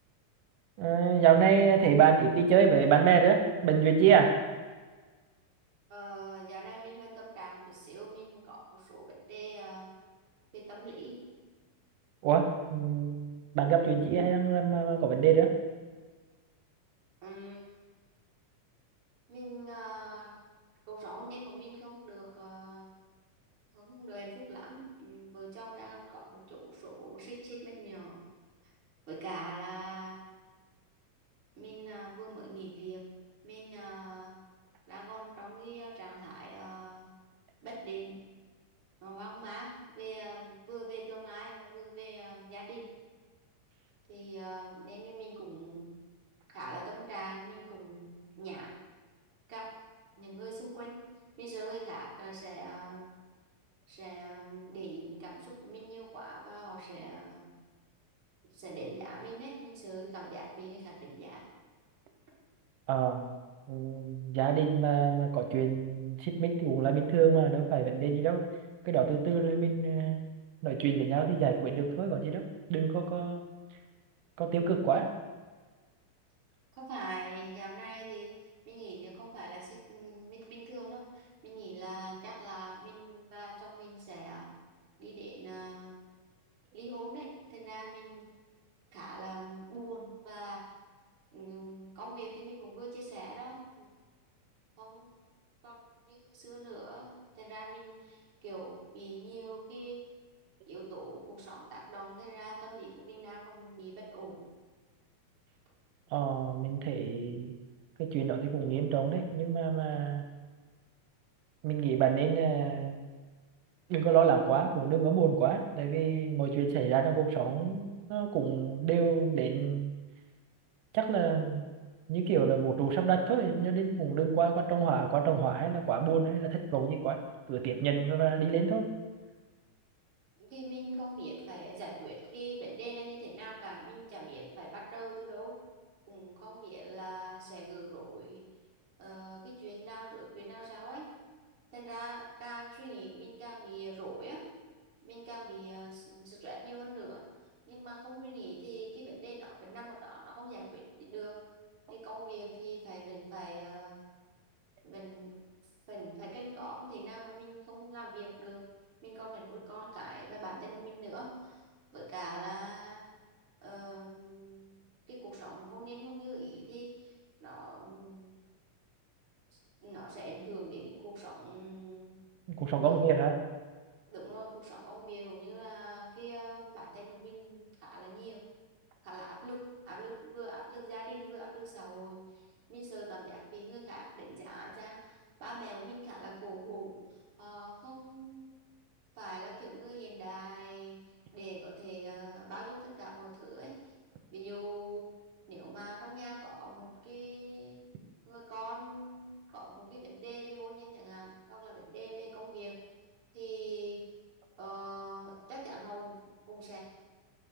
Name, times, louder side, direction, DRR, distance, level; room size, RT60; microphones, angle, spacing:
voice 1, 0.8-4.4 12.2-15.5 62.9-63.3 63.7-68.4 68.9-70.3 70.6-72.4 72.7-73.4 74.4-75.1 106.1-107.5 108.1-110.2 111.6-113.1 113.9-119.9 120.9-121.7 122.1-127.2 127.5-128.9 172.6-173.3, right 8 dB, 90° right, 5 dB, 2.2 m, -27 dB
voice 2, 5.9-9.9 10.5-11.2 17.2-17.8 19.3-20.4 20.9-22.9 23.7-28.2 29.1-30.2 31.6-33.0 33.4-34.4 34.9-37.1 37.6-38.2 39.0-42.9 44.1-45.9 46.5-48.8 49.5-49.7 50.2-51.0 51.4-53.1 53.9-57.5 58.4-61.4 76.8-78.3 78.7-84.5 85.0-86.1 86.7-88.3 88.9-90.6 91.3-93.9 94.8-95.2 95.6-95.8 96.1-100.0 100.7-104.4 123.3-123.6 130.4-135.6 136.1-138.4 139.0-141.1 141.7-144.4 145.0-147.2 147.7-151.4 151.9-154.0 154.8-155.3 155.9-158.6 159.0-161.6 161.9-163.0 163.6-164.8 165.1-167.1 167.4-168.4 169.5-172.1 172.7-173.2 174.1-178.4 179.0-182.4 182.7-188.5 189.2-191.0 191.3-193.7 194.3-195.1 195.5-197.8 198.3-202.8 203.3-204.0 204.6-206.8, right 2 dB, 45° right, -5 dB, 2.3 m, -44 dB
9.6 x 6.0 x 3.6 m, 1.4 s
omnidirectional pair, 3.7 m